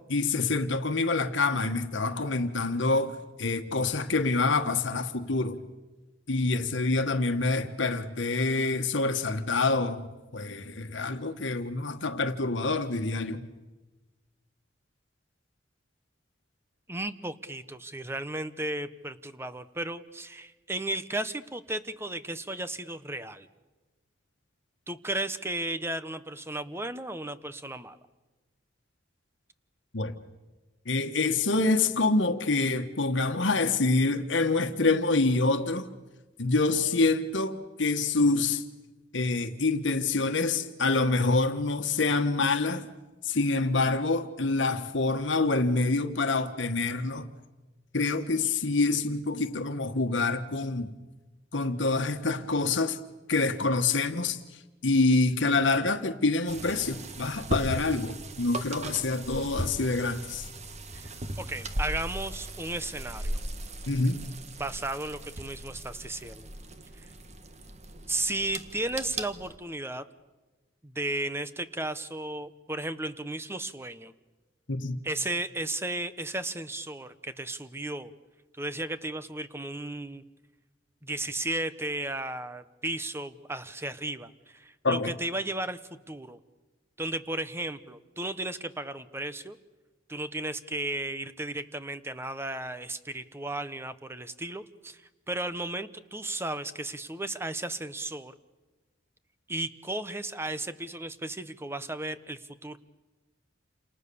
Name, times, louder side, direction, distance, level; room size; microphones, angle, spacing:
voice 1, 0.1-5.7 6.3-13.5 29.9-30.2 30.8-35.9 36.4-38.6 39.1-42.9 43.2-47.3 47.9-50.9 51.5-53.0 53.3-54.4 54.8-60.5 63.9-64.2 74.7-75.0 84.8-85.1, left 3 dB, 80° left, 1.5 m, -26 dB
voice 2, 16.9-23.5 24.9-28.0 60.9-63.4 64.6-66.5 66.9-67.1 68.1-70.0 70.8-74.1 75.0-78.1 78.6-80.2 81.0-85.8 86.1-86.4 87.0-89.6 90.1-98.3 99.5-102.8, right 2 dB, 15° right, 1.1 m, -34 dB
sound 1, 56.5-69.6, right 1 dB, 35° right, 1.5 m, -37 dB
29.0 x 28.0 x 7.0 m
head